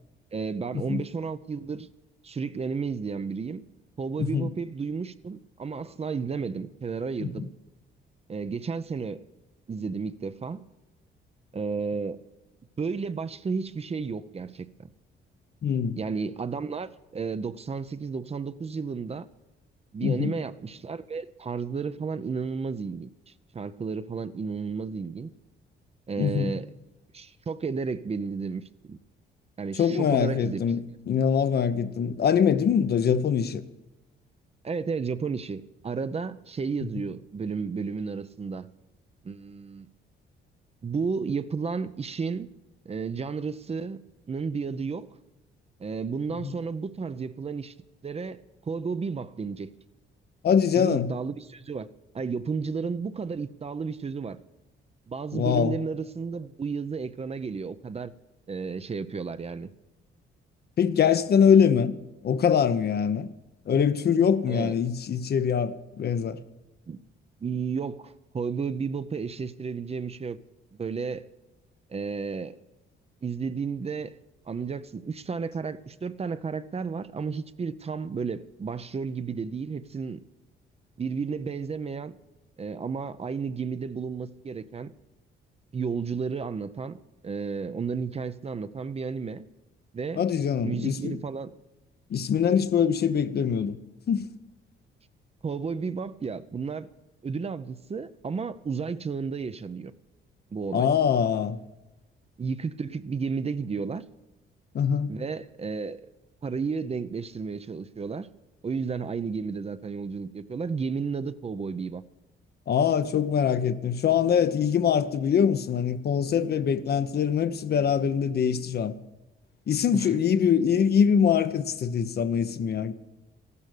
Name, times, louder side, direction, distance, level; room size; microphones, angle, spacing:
voice 1, 0.3-1.9 2.2-3.6 4.0-7.5 8.3-9.2 9.7-10.6 11.5-12.2 12.8-14.7 16.0-19.3 19.9-23.1 23.5-25.3 26.1-26.7 27.1-29.0 29.6-30.6 34.6-38.7 39.2-39.9 40.8-42.5 42.9-44.0 44.3-45.1 45.8-47.7 48.0-49.7 50.8-51.9 52.1-54.4 55.1-58.1 58.5-59.7 64.5-64.7 66.9-67.0 67.4-70.4 70.7-71.3 71.9-72.6 73.2-74.2 74.5-80.2 81.0-82.1 82.6-84.9 85.7-87.0 87.2-89.4 89.9-90.2 90.6-91.6 95.4-96.9 97.2-99.9 100.5-100.9 102.4-104.0 105.1-106.0 106.4-108.3 108.6-112.0 119.9-120.1, right 5 dB, 30° right, 0.7 m, -32 dB
voice 2, 4.2-4.5 7.2-7.3 15.6-16.0 20.0-20.3 26.2-26.5 29.8-33.6 36.8-36.9 46.4-46.5 50.4-51.1 55.3-55.8 60.8-61.9 62.2-63.3 63.7-66.4 90.2-91.2 92.1-93.8 94.1-94.3 100.7-101.6 104.7-105.1 112.7-118.9 119.7-122.9, left 7 dB, 55° left, 0.9 m, -23 dB
14.0 x 12.5 x 6.6 m
cardioid pair, 90°, 20 cm